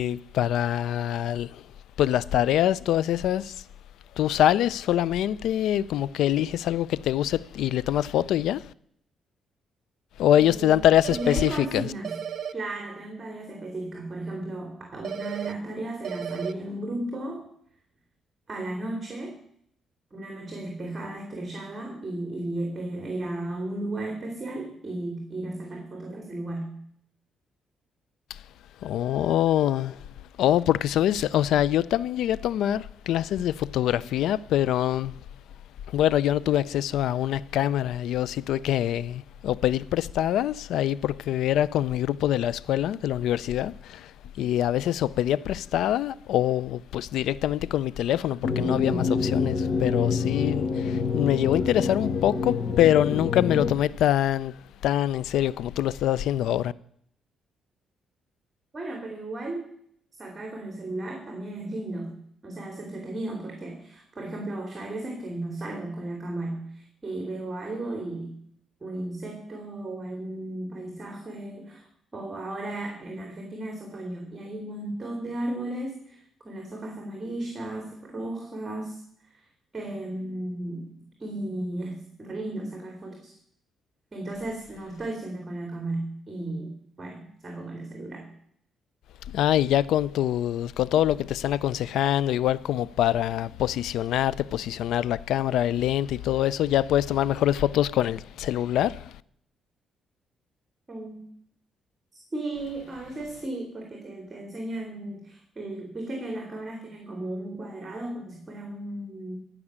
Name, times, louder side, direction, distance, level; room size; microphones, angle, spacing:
voice 1, 0.0-1.6 2.0-3.6 4.2-8.7 10.2-11.9 28.8-30.0 30.4-35.2 35.9-54.6 54.8-56.7 89.3-99.1, left 12 dB, 80° left, 0.4 m, -24 dB
voice 2, 10.4-10.8 11.1-12.2 12.5-17.4 18.5-19.4 20.1-26.8 58.7-59.6 60.2-62.2 62.4-68.4 68.8-79.5 79.7-83.4 84.1-88.3 100.9-101.2 102.1-109.4, right 1 dB, 30° right, 2.8 m, -35 dB
sound 1, 11.0-11.5 12.0-12.5 15.0-15.5 16.0-16.5, right 8 dB, 60° right, 0.6 m, -33 dB
sound 2, 48.4-53.7, left 4 dB, 45° left, 1.9 m, -27 dB
15.0 x 6.1 x 8.7 m
cardioid pair, 90°, 0 cm